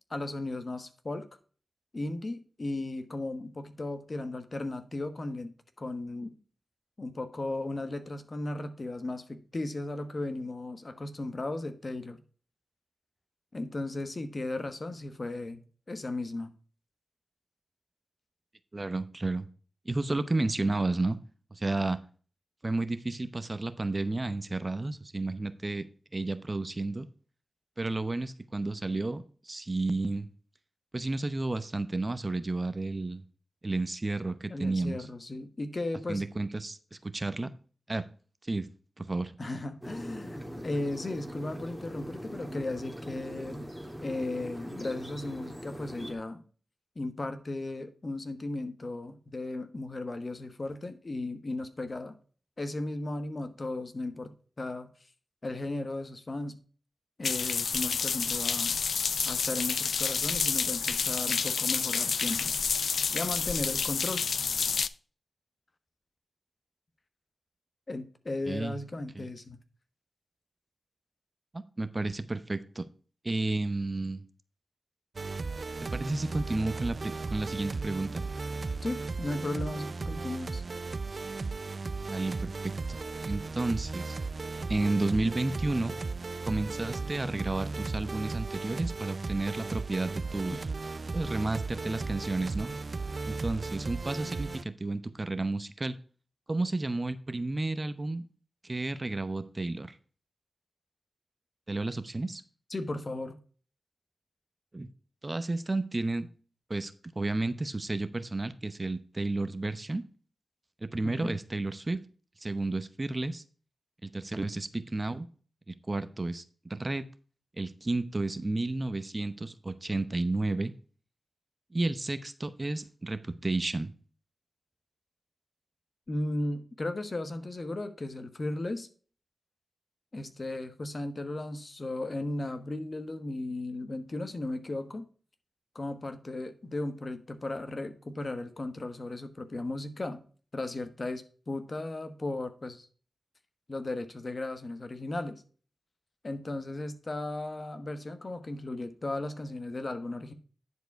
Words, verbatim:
a los sonidos más folk, indie y como un poquito tirando alternativo con, len- con un poco unas letras con narrativas más ficticias a lo que venimos acostumbrados de Taylor. Entonces sí, tiene razón, sí fue esa misma. Claro, claro. Y justo lo que mencionabas, ¿no? O sea, fue muy difícil pasar la pandemia encerrados, o sea, imagínate ella produciendo, pero lo bueno es que cuando salió, sí, pues sí nos ayudó bastante, ¿no? A sobrellevar el, el encierro que El teníamos. encierro, sí. Y que A fin de pues, cuentas, escucharla. Ah, sí, por favor. eh, sí, disculpa por interrumpirte, pero quería decir que eh, gracias a su música, pues ella imparte un sentimiento de mujer valiosa y fuerte y, y nos pega ese mismo ánimo a todos, no importa el género de sus fans, eh, su música siempre va a estar en nuestros corazones y nos va a empezar un poco a mejorar siempre y a mantener el control. En- Era Ok, ok. básicamente eso. Ah, me parece perfecto. Em, ¿te parece si continúo con la, pre- con la siguiente pregunta? Sí, no hay problemas, continuamos. Vale, perfecto. Entonces, en dos mil veintiuno comenzaste a regrabar tus álbumes anteriores para obtener la propiedad de tus pues, remaster de las canciones, ¿no? Entonces, un paso significativo en tu carrera musical. ¿Cómo se llamó el primer álbum que regrabó Taylor? ¿Te leo las opciones? Sí, por favor. Todas estas tienen, pues, obviamente su sello personal, que es el Taylor's Version. El Ok. primero es Taylor Swift, el segundo es Fearless, el tercero es Speak Now, el cuarto es Red, el quinto es mil novecientos ochenta y nueve y el sexto es Reputation. Mm, creo que estoy bastante seguro de que es el Fearless. Este justamente lo lanzó en abril del dos mil veintiuno, si no me equivoco, como parte de un proyecto para recuperar el control sobre su propia música tras cierta disputa por pues, los derechos de grabaciones originales. Entonces esta versión como que incluye todas las canciones del álbum original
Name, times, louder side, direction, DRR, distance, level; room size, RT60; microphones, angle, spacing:
voice 1, 0.1-1.3 1.9-6.3 7.0-12.2 13.5-16.5 34.5-36.2 39.4-43.7 44.0-46.4 46.9-52.2 52.6-54.9 55.4-56.6 57.2-58.7 59.2-62.6 63.1-64.2 67.9-69.6 78.8-80.6 90.5-90.6 102.7-103.4 111.0-111.4 126.1-128.9 130.1-135.1 135.7-140.2 140.5-142.9 143.7-145.4 146.2-150.3, left 2 dB, 45° left, 9 dB, 1.3 m, -36 dB
voice 2, 18.7-19.5 19.8-21.2 21.5-22.0 22.6-27.1 27.8-30.3 30.9-33.2 33.6-35.1 36.1-37.5 37.9-38.1 38.4-38.7 39.0-39.3 68.5-68.8 69.2-69.3 71.5-72.9 73.2-74.2 75.9-78.2 82.1-83.0 83.2-84.2 84.7-85.9 86.5-90.6 91.1-92.7 93.3-96.0 96.5-98.2 98.6-100.0 101.7-102.4 104.7-104.9 105.2-106.3 106.7-110.0 110.9-112.0 112.4-113.4 114.0-115.3 115.7-117.1 117.6-120.7 121.7-123.9, right 2 dB, 35° right, 12 dB, 0.8 m, -32 dB
sound 1, 39.8-46.1, equal, 5° right, 1.6 m, -41 dB
sound 2, 57.2-64.9, left 5 dB, 80° left, 0.4 m, -29 dB
sound 3, 75.1-94.6, right 3 dB, 55° right, 0.4 m, -36 dB
10.0 x 4.7 x 4.6 m, 0.40 s
cardioid pair, 55°, 0 cm